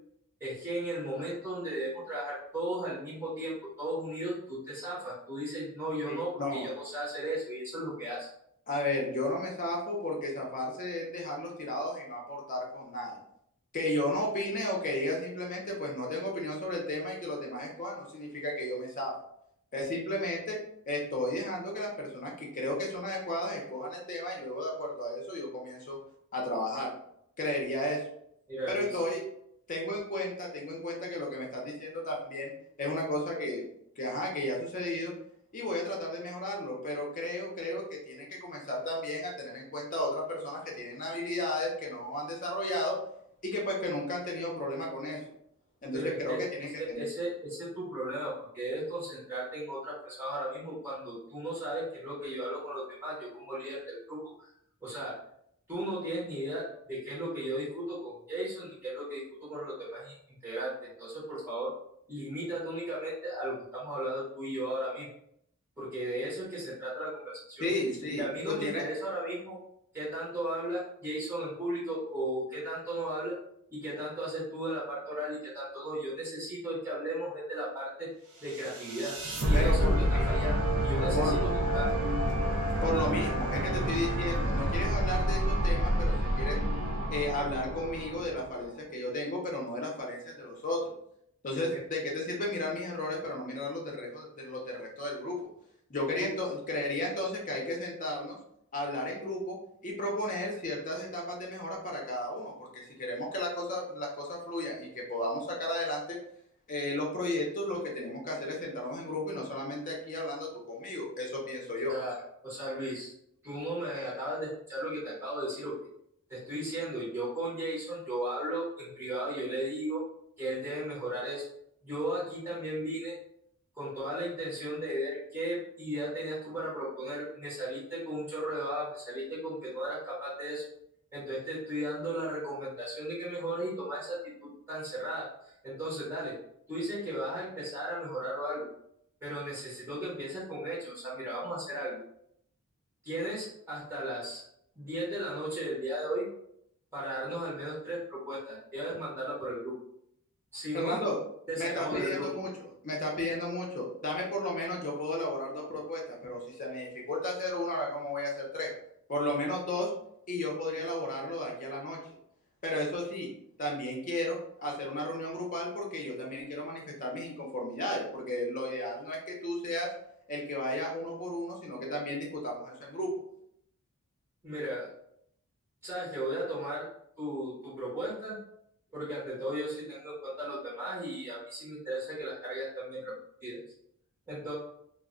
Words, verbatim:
es que en el momento donde debemos trabajar todos al mismo tiempo, todos unidos, tú te zafas, tú dices, no, yo no, porque no. yo no sé hacer eso, y eso es lo que hace. A ver, yo no me zafo porque zafarse es dejarlos tirados y no aportar con nada. Que yo no opine o que diga simplemente, pues no tengo opinión sobre el tema y que los demás escojan, no significa que yo me zafo. Es simplemente estoy dejando que las personas que creo que son adecuadas escojan el tema y luego de acuerdo a eso yo comienzo a trabajar. Creería eso. Yeah, Pero estoy, tengo en cuenta, tengo en cuenta que lo que me estás diciendo también es una cosa que, que, ajá, que ya ha sucedido y voy a tratar de mejorarlo. Pero creo, creo que tienen que comenzar también a tener en cuenta a otras personas que tienen habilidades que no han desarrollado y que pues que nunca han tenido problema con eso. Entonces creo que tienes que tener... Ese, ese es tu problema, porque debes concentrarte en otras personas ahora mismo cuando tú no sabes qué es lo que yo hablo con los demás, yo como líder del grupo. O sea, tú no tienes ni idea de qué es lo que yo discuto con Jason ni qué es lo que discuto con los demás integrantes. Entonces, por favor, limítate únicamente a lo que estamos hablando tú y yo ahora mismo, porque de eso es que se trata la conversación. Sí, sí. Y a mí no me interesa ahora mismo qué tanto habla Jason en público o qué tanto no habla, y qué tanto haces tú de la parte oral y qué tanto no. Yo necesito que hablemos de la parte de creatividad. Y eso es lo que está fallando. Yo necesito que por lo mismo, es que te estoy diciendo, no quieres hablar de estos temas, pero si quieres eh, hablar conmigo de las falencias que yo tengo, pero no de las falencias de los otros. Entonces, ¿de qué te sirve mirar mis errores, pero no mirar los del resto, de los del resto del grupo? Yo creería entonces, creería entonces que hay que sentarnos, hablar en grupo y proponer ciertas etapas de mejora para cada uno, porque si queremos que las cosas, las cosas fluyan y que podamos sacar adelante eh, los proyectos, lo que tenemos que hacer es sentarnos en grupo y no solamente aquí hablando tú conmigo. Eso pienso yo. O sea, o sea Luis, tú no me acabas de escuchar lo que te acabo de decir. Te estoy diciendo, yo con Jason, yo hablo en privado y yo le digo que él debe mejorar eso. Yo aquí también vine con toda la intención de ver qué idea tenías tú para proponer. Me saliste con un chorro de bajas, me saliste con que no eras capaz de eso. Entonces te estoy dando la recomendación de que mejores y tomas esa actitud tan cerrada. Entonces, dale, tú dices que vas a empezar a mejorar algo, pero necesito que empieces con hechos. O sea, mira, vamos a hacer algo. Tienes hasta las diez de la noche del día de hoy para darnos al menos tres propuestas. Debes mandarla por el grupo. Si Fernando, no, me estás pidiendo mucho. Me están pidiendo mucho, dame por lo menos, yo puedo elaborar dos propuestas, pero si se me dificulta hacer una, ¿cómo voy a hacer tres? Por lo menos dos y yo podría elaborarlo de aquí a la noche. Pero eso sí, también quiero hacer una reunión grupal porque yo también quiero manifestar mis inconformidades, porque lo ideal no es que tú seas el que vaya uno por uno, sino que también discutamos eso en grupo. Mira, sabes que voy a tomar tu, tu propuesta, porque ante todo yo sí tengo en cuenta a los demás y a mí sí me interesa que las cargas estén bien repartidas. Entonces,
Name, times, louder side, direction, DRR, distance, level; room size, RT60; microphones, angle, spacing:
voice 1, 0.4-8.3 28.5-29.0 45.9-46.4 46.8-54.5 54.8-55.2 55.7-61.7 62.1-65.1 65.8-67.7 68.2-69.6 69.9-73.3 73.7-78.1 78.4-79.2 79.4-81.9 111.9-112.1 112.4-113.1 113.4-115.7 116.3-120.0 120.4-121.4 121.8-123.1 123.7-130.7 131.1-134.2 134.7-136.4 136.7-138.7 139.2-142.0 143.0-144.4 144.8-146.3 146.9-149.8 150.5-151.0 151.5-152.3 174.4-174.9 175.8-176.9 177.2-178.4 178.9-183.1 183.4-183.6 184.3-184.5, right 1 dB, 10° right, -9 dB, 0.8 m, -36 dB
voice 2, 6.1-6.7 8.7-13.2 13.7-19.1 19.7-20.6 20.9-26.0 26.3-26.9 27.4-28.1 28.7-29.2 29.7-32.5 32.8-33.6 34.0-35.1 35.5-43.0 43.4-45.2 45.8-47.0 67.6-68.8 79.5-80.4 81.1-81.4 82.8-86.6 87.1-91.0 91.4-95.5 95.9-98.4 98.7-99.6 99.8-106.2 106.7-111.9 150.7-151.2 151.6-158.7 159.1-159.9 160.3-162.0 162.6-163.3 163.6-169.9 170.3-173.1, left 1 dB, 35° left, -1 dB, 0.6 m, -34 dB
sound 1, 78.5-88.7, equal, 80° right, 0.6 m, -29 dB
2.2 x 2.1 x 3.6 m, 0.72 s
head